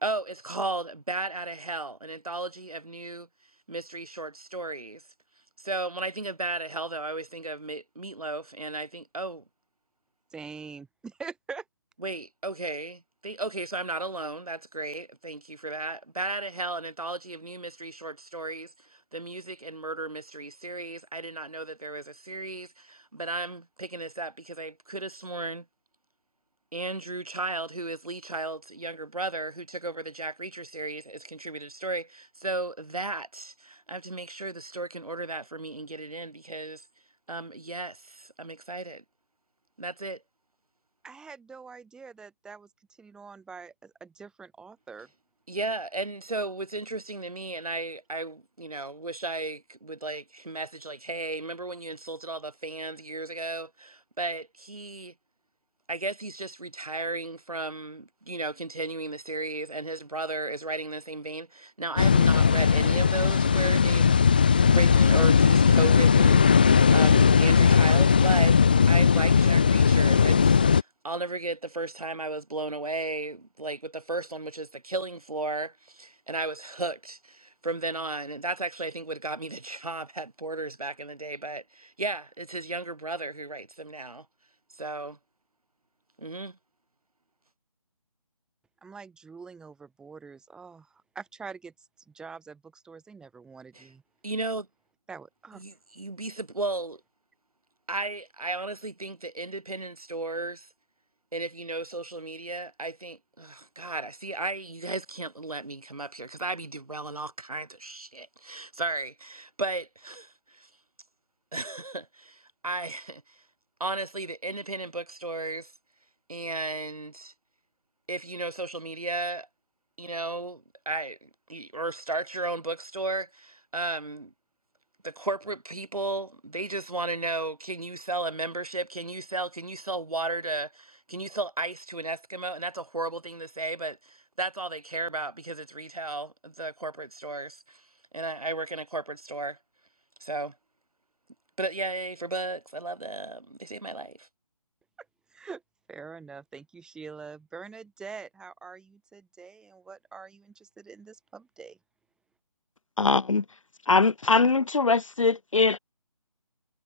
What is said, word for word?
Oh, it's called Bat Outta Hell, an anthology of new mystery short stories. So when I think of Bat Outta Hell, though, I always think of Me- Meatloaf, and I think, oh. Same. Wait, okay. They, okay, so I'm not alone. That's great. Thank you for that. Bat Outta Hell, an anthology of new mystery short stories, the music and murder mystery series. I did not know that there was a series, but I'm picking this up because I could have sworn Andrew Child, who is Lee Child's younger brother, who took over the Jack Reacher series, is contributed story. So that, I have to make sure the store can order that for me and get it in because, um, yes, I'm excited. That's it. I had no idea that that was continued on by a, a different author. Yeah, and so what's interesting to me, and I, I, you know, wish I would, like, message, like, hey, remember when you insulted all the fans years ago? But he, I guess he's just retiring from, you know, continuing the series, and his brother is writing in the same vein. Now, I have not read any of those where they've written, or he's co-written um, Andrew Child, but I like Jack Reacher. It's, I'll never get the first time I was blown away, like with the first one, which is The Killing Floor, and I was hooked from then on. And that's actually, I think, what got me the job at Borders back in the day. But yeah, it's his younger brother who writes them now. So, mm-hmm. I'm like drooling over Borders. Oh, I've tried to get jobs at bookstores. They never wanted me. You know, that would oh. you you be well. I I honestly think the independent stores. And if you know social media, I think, oh God, I see, I, you guys can't let me come up here because I be derailing all kinds of shit. Sorry. But I, honestly, the independent bookstores, and if you know social media, you know, I, or start your own bookstore, um, the corporate people, they just want to know, can you sell a membership? Can you sell, can you sell water to, can you sell ice to an Eskimo? And that's a horrible thing to say, but that's all they care about because it's retail, the corporate stores. And I, I work in a corporate store. So, but yay for books. I love them. They saved my life. Fair enough. Thank you, Sheila. Bernadette, how are you today? And what are you interested in this pub day? Um, I'm I'm interested in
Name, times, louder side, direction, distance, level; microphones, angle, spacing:
voice 1, 0.0-3.3 3.7-5.0 5.6-9.4 12.0-25.6 26.7-36.9 37.3-39.0 39.8-40.2 45.5-55.1 55.9-68.6 68.9-84.3 84.7-85.2 86.2-86.6 93.7-93.9 94.2-94.7 95.6-97.0 97.9-100.7 101.3-110.7 111.5-113.2 113.8-115.7 116.3-117.3 118.1-119.5 120.0-124.3 125.0-137.8 138.1-139.6 140.2-140.5 141.6-144.3, right 2 dB, 70° right, 2.6 m, -34 dB
voice 2, 10.3-11.6 41.0-42.7 43.0-45.1 88.8-94.0 95.1-95.6 145.3-145.6 145.9-151.8, right 5 dB, 5° right, 7.3 m, -44 dB
sound 1, 62.0-70.8, left 6 dB, 15° left, 0.5 m, -19 dB
voice 3, 153.0-153.4 153.9-155.8, left 4 dB, 55° left, 1.1 m, -22 dB
figure-of-eight pair, 155°, 19 cm